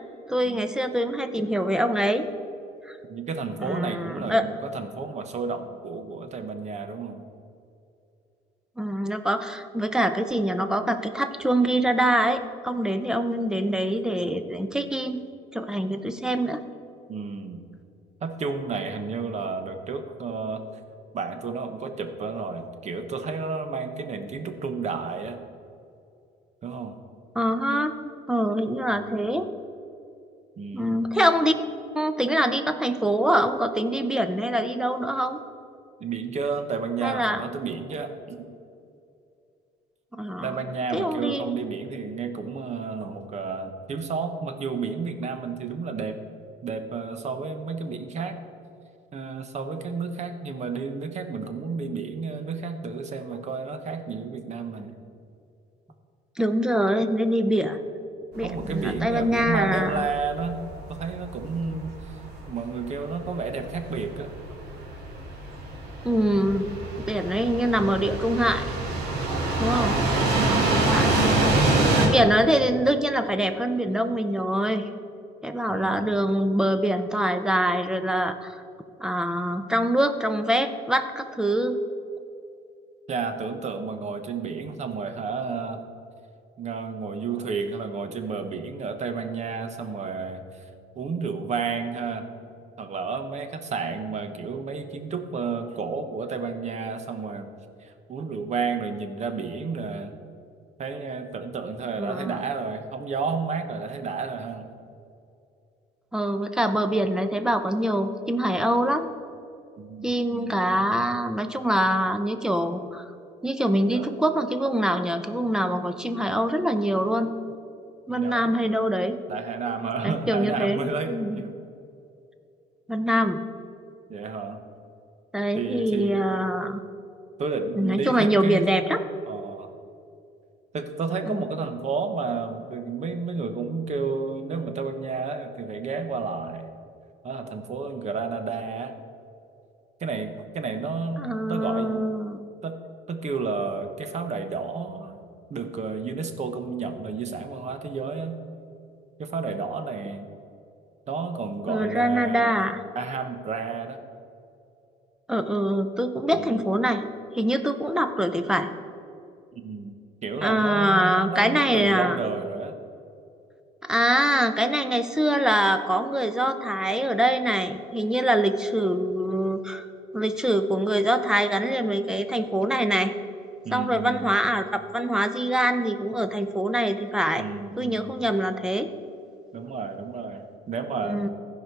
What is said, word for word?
Tôi ngày xưa tôi cũng hay tìm hiểu về ông ấy. Những cái thành phố này cũng Ừm, là ờ, có thành phố mà sôi động của của Tây Ban Nha đúng không? ừm, nó có với cả cái gì nhỉ? Nó có cả cái tháp chuông Girarda ấy. Ông đến thì ông nên đến đấy để, để check in, chụp ảnh cho tôi xem nữa. Ừm. Tháp chuông này hình như là đợt trước ờ, bạn tôi nó cũng có chụp đó rồi, kiểu tôi thấy nó mang cái nền kiến trúc trung đại á, đúng không? Ờ ha, ờ hình như là thế. Ừm, Ừm. Thế ông đi ừ, tính là đi các thành phố à? Ông có tính đi biển hay là đi đâu nữa không? Đi biển chứ, Tây Ban Hay Nha là phải là nói tới biển chứ. ờ, Tây Ban Nha thế mà ông kêu đi không đi biển thì nghe cũng ờ, là một ờ, thiếu sót, mặc dù biển Việt Nam mình thì đúng là đẹp, đẹp ờ, so với mấy cái biển khác, ờ, so với các nước khác, nhưng mà đi nước khác mình cũng muốn đi biển ờ, nước khác thử xem mà coi nó khác gì với Việt Nam mình. đúng rồi nên đi biển. Có một cái Biển ở biển Tây ờ, Ban Nha biển là Marbella đó, tôi thấy nó cũng, mọi người kêu nó có vẻ đẹp khác biệt á. ừm, biển ấy như nằm ở địa Trung Hải đúng không? Trung Hải. Biển ấy thì đương nhiên là phải đẹp hơn biển Đông mình rồi. Thế bảo là Ừ. đường bờ biển thoải dài rồi là à, trong nước trong vét vắt các thứ. Chà, tưởng tượng mà ngồi trên biển xong rồi hả, ngồi, ngồi du thuyền hay là ngồi trên bờ biển ở Tây Ban Nha xong rồi uống rượu vang ha, hoặc là ở mấy khách sạn mà kiểu mấy kiến trúc ờ, cổ của Tây Ban Nha xong rồi uống rượu vang rồi nhìn ra biển rồi thấy ờ, tưởng tượng thôi là đã thấy Ờ, đã rồi, hóng gió hóng mát rồi đã thấy đã rồi ha. ờ, với cả bờ biển đấy thấy bảo có nhiều chim hải âu lắm, Ừ. chim cá, nói chung là như kiểu như kiểu mình đi Trung Quốc là cái vùng nào nhỉ, cái vùng nào mà có chim hải âu rất là nhiều luôn, Gì Vân đó, Nam hay đâu đấy, Đại Hải Nam đấy, hả? kiểu Hải như thế. Nam mới thấy Ừ. nhiều. Vân Nam Vậy hả? đấy thì thì thì à, tôi định nói đi chung là thêm nhiều cái, biển đẹp lắm. ờ, tôi, tôi thấy có một cái thành phố mà mấy mấy người cũng kêu nếu mà Tây Ban Nha á, thì phải ghé qua lại, đó là thành phố Granada á. cái này cái này nó Ờ, nó gọi, nó, nó kêu là cái pháo đài đỏ, được ờ, UNESCO công nhận là di sản văn hóa thế giới á. Cái pháo đài đỏ này nó còn gọi là Granada à? Alhambra đó. ờ ừ, tôi cũng biết thành phố này, hình như tôi cũng đọc rồi thì phải. Ừ. Kiểu là nó nó nó À, cái nó này từ lâu là đời rồi á. à cái này ngày xưa là có người Do Thái ở đây này, hình như là lịch sử lịch sử của người Do Thái gắn liền với cái thành phố này này, Ừ, xong rồi văn ừ, hóa Ả Rập văn hóa Di-gan gì cũng ở thành phố này thì ừ, phải, tôi ừ. nhớ không nhầm là thế. Đúng rồi, đúng rồi, nếu mà Ừ.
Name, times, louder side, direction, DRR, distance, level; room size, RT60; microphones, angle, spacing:
voice 1, 0.3-2.3 2.9-3.0 3.6-4.5 8.8-15.2 15.5-16.6 27.3-27.9 28.3-29.5 30.7-31.5 32.0-35.4 37.0-37.4 40.1-40.5 40.9-41.6 56.4-57.8 58.3-60.1 66.0-68.7 69.6-71.3 72.1-74.9 75.4-78.6 79.0-81.8 102.0-102.4 106.1-109.1 110.0-113.1 113.4-117.3 118.1-119.2 120.0-120.8 121.1-121.4 122.9-123.4 125.3-126.8 127.8-129.0 131.2-131.4 141.2-142.4 151.7-152.8 155.3-157.0 157.3-158.7 160.4-162.2 163.8-169.9 170.1-173.1 173.7-177.4 177.8-178.9 181.0-181.3, right 1 dB, 5° right, 8 dB, 0.7 m, -24 dB
voice 2, 3.1-7.2 17.1-17.6 18.2-20.7 21.1-25.4 26.6-27.0 28.9-29.3 30.6-31.0 36.0-38.4 40.4-46.2 46.6-48.4 49.1-55.0 58.4-60.6 60.9-62.2 62.5-64.3 71.2-71.7 75.7-76.1 83.1-85.8 86.6-90.4 90.9-92.3 92.8-97.5 97.8-100.1 100.8-104.7 109.8-111.1 113.9-114.1 118.1-118.5 119.3-121.5 124.1-124.6 125.6-126.1 127.4-128.7 129.3-129.7 130.7-136.7 137.2-138.9 140.0-142.0 142.6-142.8 143.1-145.2 145.5-148.4 149.2-150.3 151.1-152.5 152.9-154.0 156.3-156.6 159.5-159.9 160.2-162.8 173.6-174.3 177.4-178.1 179.5-181.3, right 5 dB, 40° right, 8 dB, 1.0 m, -31 dB
sound 1, 58.4-72.1, right 2 dB, 75° right, 2.2 m, -26 dB
15.0 x 5.1 x 4.6 m, 2.5 s
cardioid pair, 110°, 17 cm